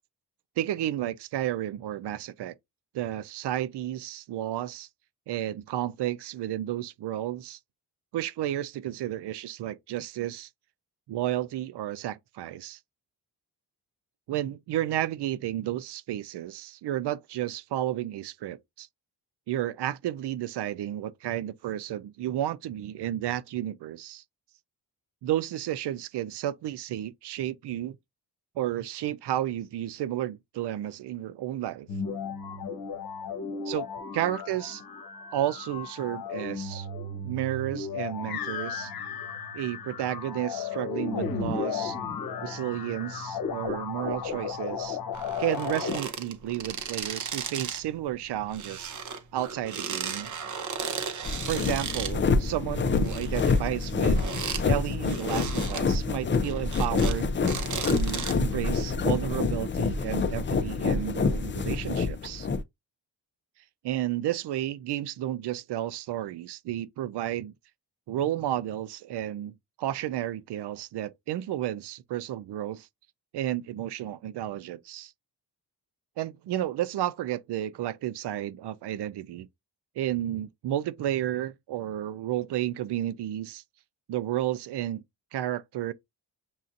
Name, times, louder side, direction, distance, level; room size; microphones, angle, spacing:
voice 1, 0.6-2.5 2.9-4.9 5.3-7.6 8.1-10.5 11.1-12.8 14.3-18.9 19.5-24.2 25.2-28.0 28.6-31.9 33.7-33.9 34.1-34.8 35.3-36.9 37.2-38.9 39.5-42.0 42.4-45.0 45.4-48.9 49.3-50.3 51.4-54.2 54.7-57.3 57.9-62.5 63.8-67.5 68.1-72.9 73.3-75.1 76.2-79.5 80.0-83.6 84.1-85.0 85.3-85.9, right 12 dB, 85° right, 0.5 m, -32 dB
sound 1, 31.9-46.0, left 5 dB, 60° left, 0.9 m, -34 dB
sound 2, 45.1-47.9 48.1-52.1 52.8-54.7 55.0-55.9 56.3-57.2 57.4-58.6 59.1-59.2, right 6 dB, 50° right, 0.8 m, -36 dB
sound 3, 51.2-62.6, left 4 dB, 30° left, 0.5 m, -27 dB
7.1 x 2.5 x 2.6 m
wide cardioid pair, 120°, 40 cm